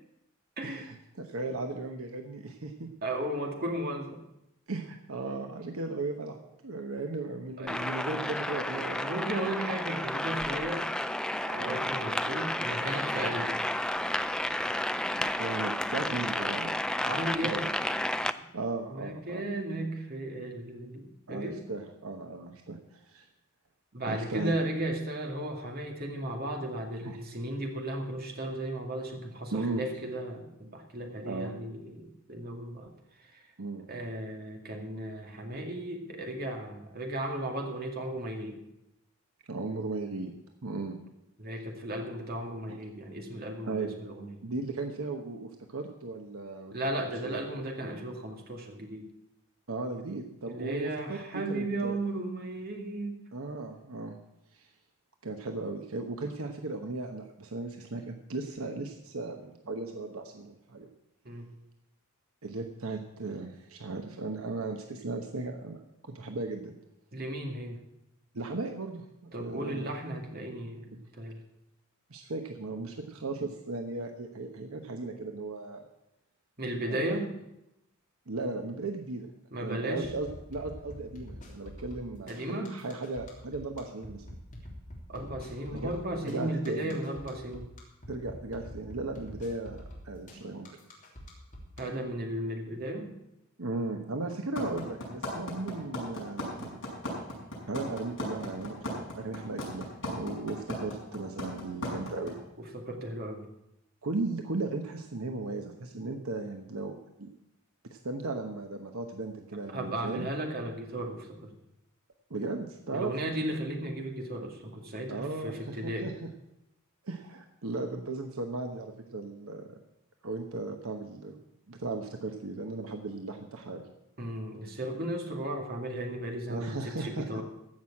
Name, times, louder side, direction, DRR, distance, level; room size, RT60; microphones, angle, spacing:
voice 1, 0.6-2.9 4.7-6.4 6.6-9.0 11.5-11.9 15.2-16.7 17.4-17.6 18.5-19.4 21.3-23.3 24.1-24.5 27.0-27.2 29.5-29.8 31.2-31.5 33.6-33.8 39.5-40.3 40.6-41.0 42.7-42.8 43.7-43.9 44.4-46.8 47.2-47.4 49.7-52.0 53.3-54.2 54.5-54.7 55.2-60.9 62.4-66.7 68.3-69.0 69.3-69.9 70.9-71.0 72.1-75.8 76.8-77.1 78.3-79.3 79.6-84.4 85.7-85.9 86.2-87.0 88.1-90.7 93.6-96.8 97.7-102.4 104.0-107.3 107.9-110.3 112.3-113.1 115.1-116.3 117.0-119.7 120.2-121.4 121.7-123.8 126.5-127.4, right 3 dB, 75° right, 4 dB, 1.0 m, -36 dB
voice 2, 3.0-4.2 7.6-8.1 8.7-10.9 11.4-13.6 17.0-17.6 18.4-18.5 18.9-21.6 23.9-32.9 33.3-33.4 33.9-38.6 41.4-44.4 46.7-49.1 50.5-53.1 61.2-61.5 67.1-67.8 69.3-71.4 76.6-77.3 79.5-80.1 82.3-82.7 85.1-87.6 91.8-93.1 102.7-103.4 109.7-111.5 112.9-116.1 124.2-127.4, right 1 dB, 45° right, 2 dB, 2.2 m, -35 dB
sound 1, 7.7-18.3, left 1 dB, 5° left, 0.4 m, -31 dB
sound 2, 80.0-91.8, equal, 35° left, 3.2 m, -45 dB
sound 3, 94.6-102.3, left 1 dB, 60° left, 6.3 m, -35 dB
15.0 x 6.3 x 8.6 m, 0.86 s
head